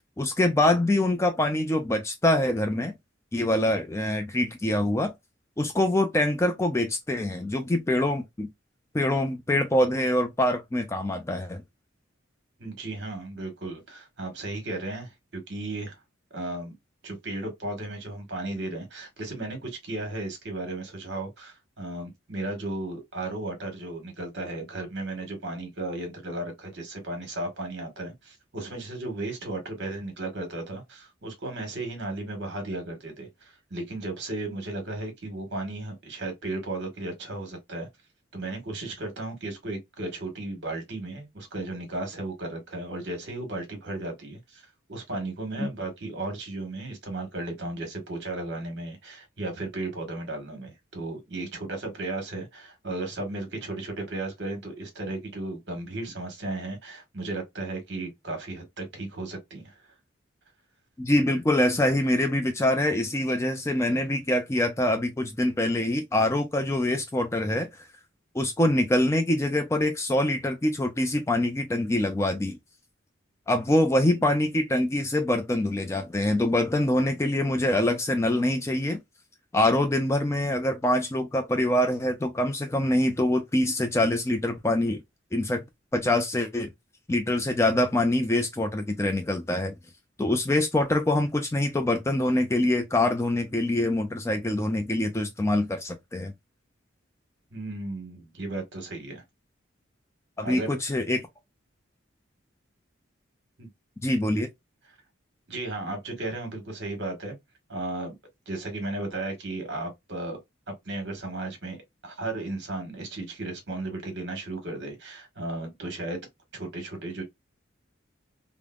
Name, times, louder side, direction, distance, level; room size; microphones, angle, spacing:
voice 1, 0.2-2.9 3.3-5.1 5.6-8.5 8.9-11.6 45.6-45.7 61.0-67.9 68.3-72.6 73.5-79.0 79.5-85.0 85.3-85.6 85.9-86.7 87.1-89.7 90.2-96.3 100.4-101.3 104.0-104.5, left 1 dB, 15° left, 0.3 m, -25 dB
voice 2, 12.6-16.0 16.3-16.7 17.0-37.9 38.3-44.6 44.9-59.8 97.5-99.2 100.4-100.8 103.6-103.7 105.5-107.3 107.7-108.1 108.5-110.4 110.7-116.2 116.5-117.2, right 2 dB, 60° right, 1.3 m, -35 dB
3.3 x 2.0 x 2.3 m
head